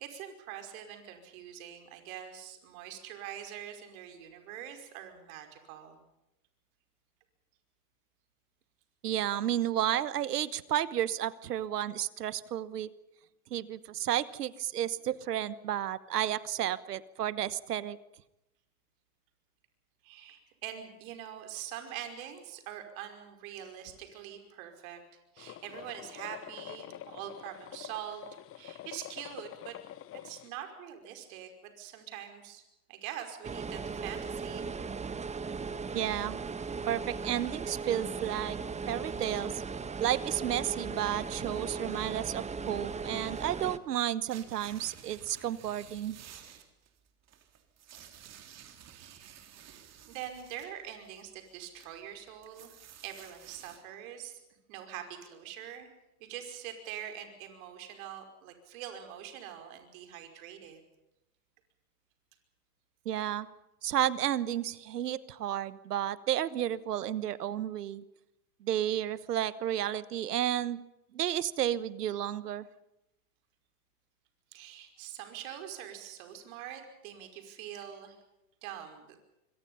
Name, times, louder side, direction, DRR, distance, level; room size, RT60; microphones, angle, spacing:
voice 1, 0.0-6.0 20.0-25.0 25.3-28.3 28.6-29.7 30.2-32.6 32.9-34.7 48.8-49.4 50.1-54.4 54.7-55.9 56.2-60.8 74.5-78.2 78.6-79.2, right 10 dB, 60° right, 6 dB, 5.4 m, -44 dB
voice 2, 9.0-12.9 13.5-18.0 35.9-36.4 36.9-38.6 38.9-39.6 40.0-46.2 63.0-63.5 63.8-68.0 68.6-70.8 71.1-72.7, right 11 dB, 85° right, 17 dB, 1.3 m, -32 dB
sound 1, 25.4-30.5, left 13 dB, 30° left, 0.9 m, -47 dB
sound 2, 33.4-43.8, right 5 dB, 15° right, 1.3 m, -37 dB
sound 3, 42.9-50.7 51.0-53.8, right 9 dB, 35° right, 3.5 m, -53 dB
25.5 x 24.5 x 5.6 m, 0.88 s
hypercardioid pair, 105°, 46 cm